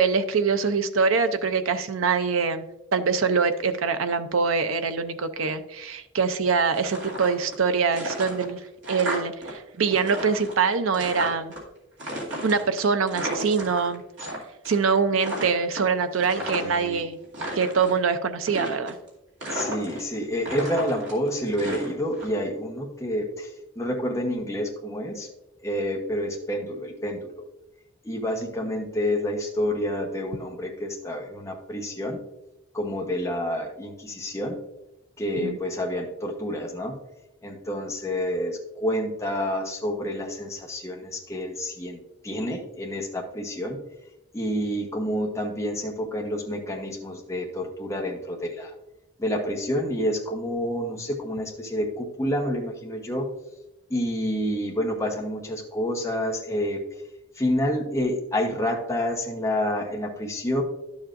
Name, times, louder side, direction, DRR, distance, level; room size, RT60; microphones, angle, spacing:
voice 1, 0.0-2.6 2.9-8.6 8.9-11.5 12.4-14.0 14.7-17.2 17.5-19.0 35.4-35.6, right 5 dB, 90° right, 10 dB, 0.6 m, -24 dB
sound 1, 6.7-7.6 7.9-9.5 9.8-11.6 12.0-14.4 14.6-14.9 15.2-16.9 17.2-18.0 18.5-19.1 19.4-20.1 20.4-22.3, right 1 dB, 65° right, 2.5 m, -33 dB
voice 2, 16.3-17.1 19.4-25.3 25.6-27.4 28.0-32.2 32.7-34.6 35.2-37.0 37.4-42.0 42.2-43.8 44.3-48.7 49.2-53.3 53.9-56.8 57.3-60.6, equal, 15° left, 0 dB, 1.0 m, -28 dB
11.0 x 7.1 x 2.5 m, 0.93 s
head